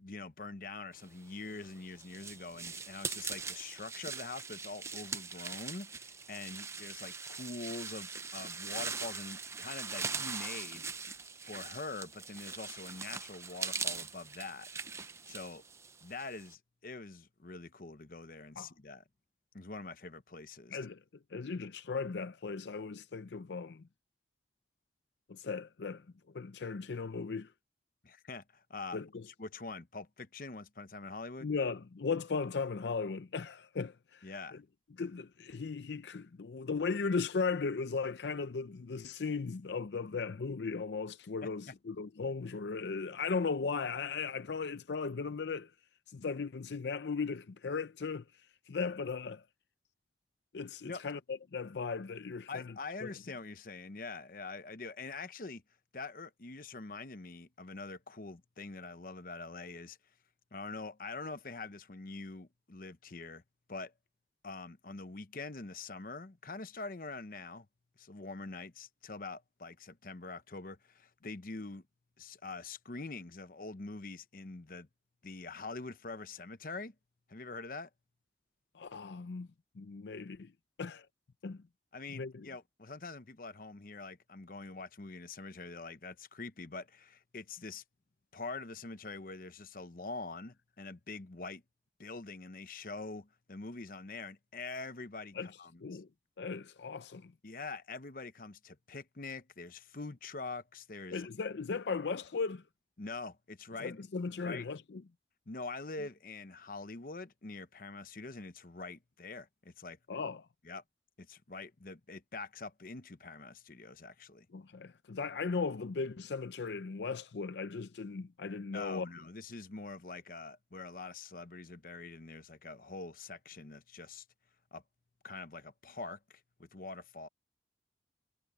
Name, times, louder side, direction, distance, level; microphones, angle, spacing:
voice 1, 0.0-10.9 11.4-14.7 15.3-15.6 16.0-19.0 19.5-20.8 28.0-29.0 29.3-31.5 34.2-34.6 41.4-41.7 50.8-51.0 52.5-55.6 55.9-60.0 60.5-63.4 63.7-63.9 64.4-67.7 68.0-71.8 72.2-74.9 75.2-76.9 77.3-77.9 81.9-87.8 88.3-91.6 92.0-96.0 97.4-101.3 103.0-104.0 104.4-104.7 105.5-110.0 110.6-110.8 111.2-114.5 118.7-124.2 124.7-124.8 125.2-127.3, left 3 dB, 50° left, 0.9 m, -44 dB
sound 1, 1.4-16.5, right 5 dB, 15° right, 0.5 m, -41 dB
voice 2, 21.3-23.8 25.3-26.0 26.3-27.5 28.9-29.2 31.4-34.6 35.0-45.7 46.1-48.2 48.7-49.4 50.5-52.7 53.0-53.1 78.7-79.5 79.8-80.5 80.8-81.1 81.4-81.6 82.1-82.5 95.3-95.5 95.8-96.1 96.4-97.3 101.1-102.6 103.8-105.0 110.1-110.5 114.5-119.1, left 4 dB, 80° left, 0.5 m, -37 dB
head